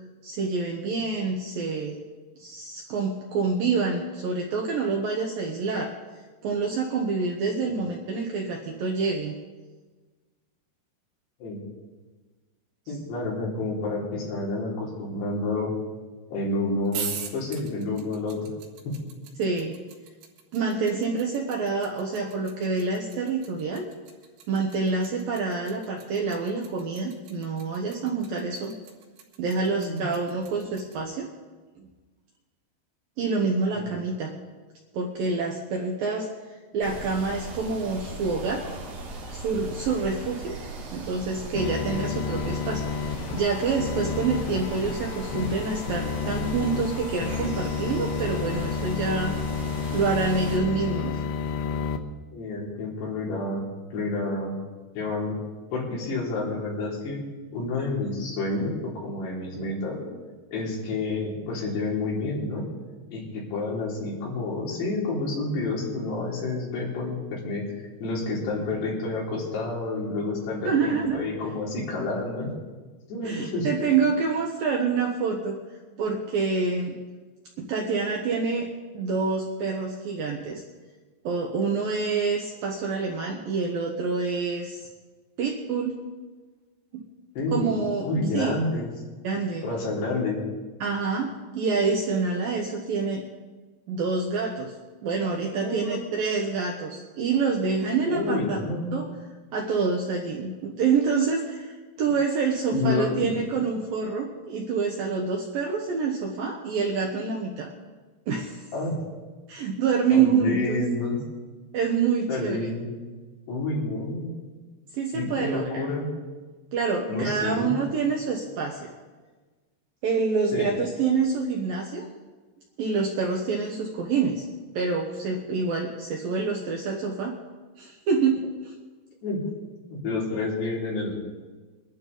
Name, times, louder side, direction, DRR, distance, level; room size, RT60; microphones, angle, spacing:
voice 1, 0.2-2.0 2.4-5.9 6.4-9.3 19.4-19.8 20.5-23.9 24.5-28.7 29.4-31.3 31.8-31.9 33.2-34.3 34.9-36.3 36.7-38.7 39.3-40.6 40.9-49.4 49.9-51.2 70.6-71.2 73.2-75.6 76.0-76.9 77.6-78.7 78.9-80.6 81.2-84.9 85.4-86.0 86.9-87.0 87.5-88.1 88.3-88.6 89.2-89.6 90.8-93.2 93.9-94.7 95.0-98.6 98.9-99.1 99.5-107.7 108.3-108.6 109.5-110.8 111.7-112.7 114.9-115.9 116.7-118.9 120.0-122.1 122.8-124.4 124.7-127.4 127.8-128.7, right 4 dB, 70° right, 0 dB, 2.3 m, -27 dB
voice 2, 12.9-15.7 16.3-18.4 18.8-19.0 29.7-30.0 33.7-33.9 41.9-42.1 52.3-54.6 54.9-55.4 55.7-57.2 57.5-60.0 60.5-62.6 63.1-67.7 68.0-72.5 73.1-73.7 87.4-87.7 88.0-88.9 89.6-90.4 95.6-96.0 98.1-98.9 102.7-103.1 108.7-109.0 110.1-111.2 112.3-112.9 113.5-114.3 115.1-116.1 117.1-117.8 120.5-120.7 129.2-129.4 129.9-131.2, left 2 dB, 65° left, -4 dB, 5.3 m, -29 dB
sound 1, 16.9-31.0, right 7 dB, 90° right, 4.4 m, -40 dB
sound 2, 36.8-50.6, right 2 dB, 55° right, 4.1 m, -38 dB
sound 3, 41.6-52.0, left 6 dB, 85° left, 3.1 m, -31 dB
23.0 x 11.5 x 4.0 m, 1.3 s
omnidirectional pair, 5.4 m